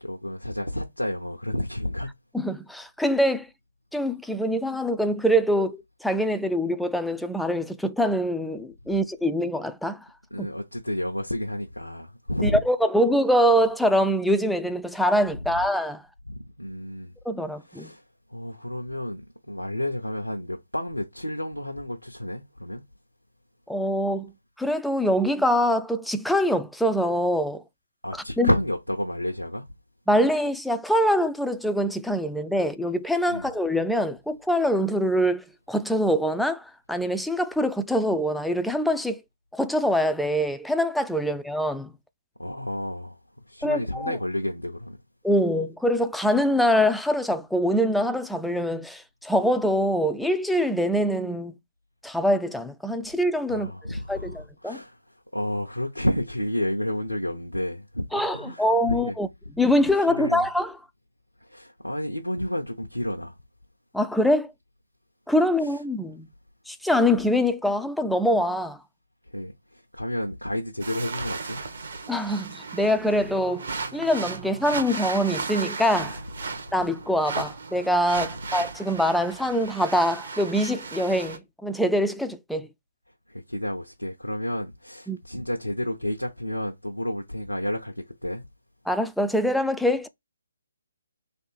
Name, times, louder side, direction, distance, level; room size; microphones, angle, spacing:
voice 1, 0.0-2.1 10.3-12.6 15.5-15.6 16.3-17.1 17.6-18.0 18.3-22.9 28.0-29.7 33.3-33.5 42.4-43.2 43.5-45.0 53.5-59.2 60.2-60.5 61.4-63.4 65.6-65.8 69.3-71.7 78.2-78.3 83.3-88.5, left 1 dB, 90° left, 0.7 m, -31 dB
voice 2, 2.3-3.5 3.9-10.0 10.4-10.5 12.4-16.0 17.3-17.9 23.7-24.3 24.6-27.6 28.4-28.5 30.1-39.2 39.5-41.9 43.6-44.2 45.2-51.5 52.0-53.7 54.1-54.8 58.1-59.3 59.6-60.7 63.9-64.5 65.3-66.3 66.7-68.8 72.1-73.7 73.9-76.2 76.7-82.7 85.1-85.2 88.9-90.1, equal, ahead, 0.3 m, -24 dB
sound 1, 70.8-81.4, right 4 dB, 55° right, 1.1 m, -35 dB
3.4 x 3.2 x 4.4 m
figure-of-eight pair, 140°, 0 cm